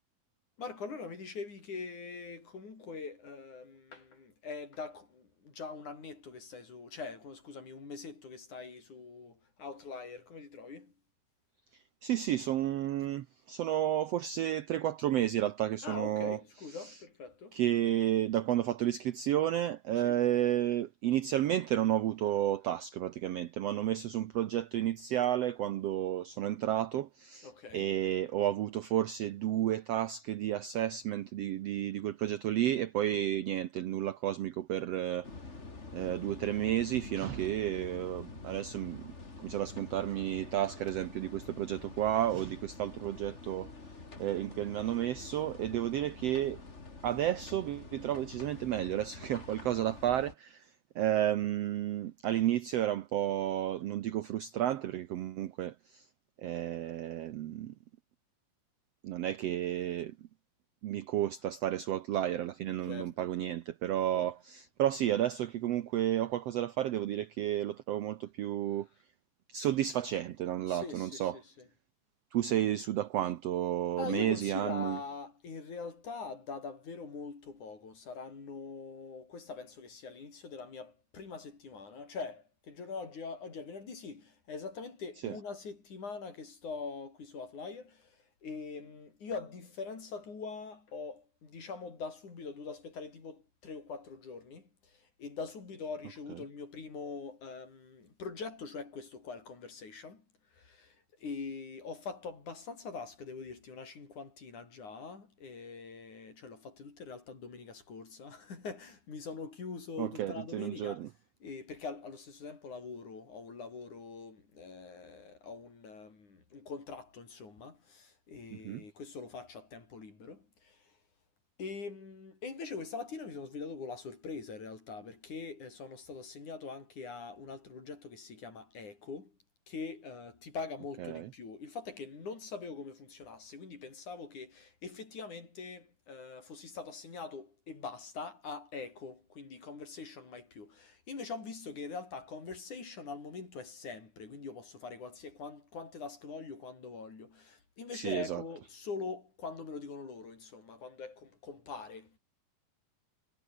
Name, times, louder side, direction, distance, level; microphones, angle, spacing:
voice 1, 0.6-10.9 15.8-17.6 20.0-20.2 27.4-27.9 62.8-63.3 64.1-64.3 70.7-71.7 74.0-100.2 100.5-101.0 101.2-111.1 111.4-120.8 121.6-129.4 129.7-152.2, left 4 dB, 60° left, 6.7 m, -43 dB
voice 2, 12.0-16.4 16.7-17.0 17.5-35.3 35.9-39.1 39.4-43.7 44.2-46.6 47.0-50.6 50.9-56.1 56.4-57.7 59.0-60.2 60.8-68.9 69.5-71.4 72.3-75.0 85.2-85.4 110.0-111.1 118.5-118.8 131.0-131.3 147.9-148.4, right 12 dB, 75° right, 1.4 m, -32 dB
sound 1, 35.2-50.3, left 3 dB, 20° left, 2.6 m, -47 dB
omnidirectional pair, 3.9 m